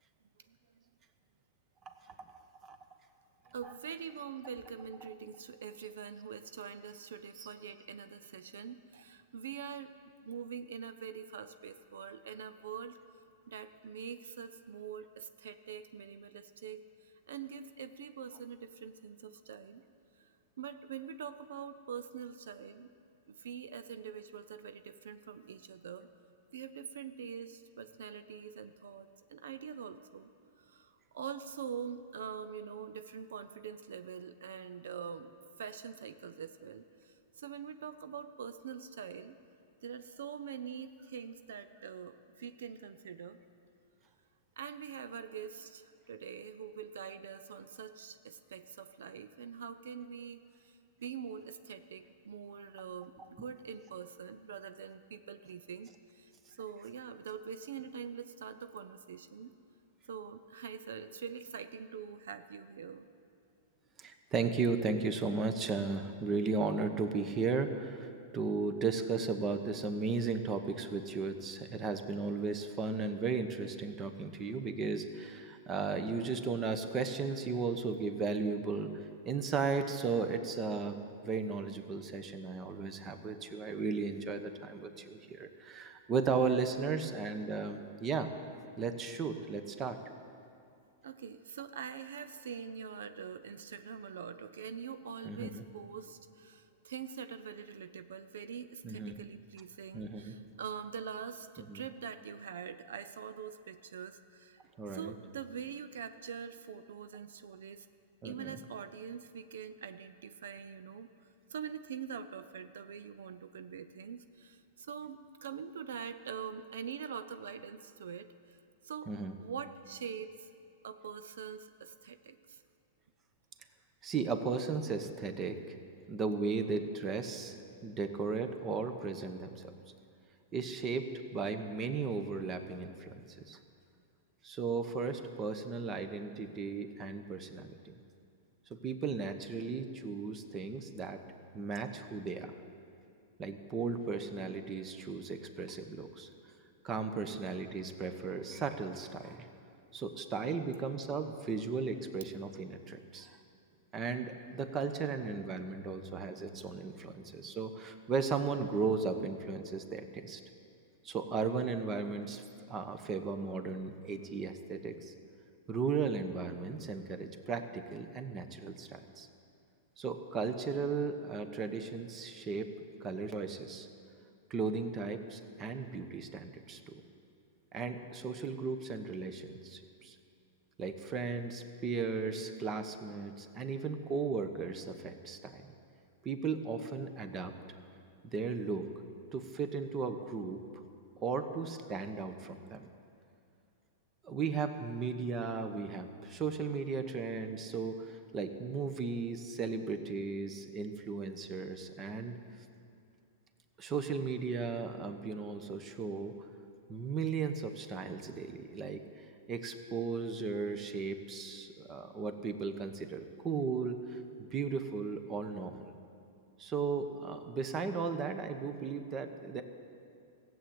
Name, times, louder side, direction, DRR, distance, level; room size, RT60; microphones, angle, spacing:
voice 1, 3.5-9.9 10.2-13.0 13.5-19.8 20.2-20.3 20.6-22.9 23.3-26.1 26.5-30.3 30.6-39.4 39.8-43.4 44.6-56.3 56.6-59.5 60.1-63.1 86.3-86.6 91.0-104.6 104.9-107.9 108.2-111.1 111.5-118.6 118.8-119.1 119.4-120.5 120.8-122.6 147.3-147.6 150.7-150.9, right 7 dB, 85° right, 12 dB, 0.5 m, -44 dB
voice 2, 64.0-78.9 79.2-80.9 81.2-88.3 88.8-90.0 95.2-95.6 98.8-99.2 99.9-100.3 101.7-101.8 104.8-105.1 108.2-108.6 119.1-119.3 124.0-125.7 126.1-127.6 127.8-129.6 130.5-131.0 131.3-133.1 133.4-133.6 134.4-137.9 138.8-141.2 141.5-142.5 143.4-146.3 146.8-149.5 149.9-153.4 153.9-160.4 161.0-162.4 162.7-165.1 165.7-169.3 170.0-172.7 173.0-173.9 174.5-176.9 177.7-180.1 180.8-185.6 186.2-187.5 188.2-188.9 189.3-190.6 191.2-192.8 194.2-202.4 203.8-206.3 206.9-209.0 209.5-214.2 214.5-215.9 216.6-219.6, right 4 dB, 25° right, 8 dB, 1.0 m, -35 dB
15.5 x 7.9 x 8.6 m, 2.5 s
hypercardioid pair, 145°, 0 cm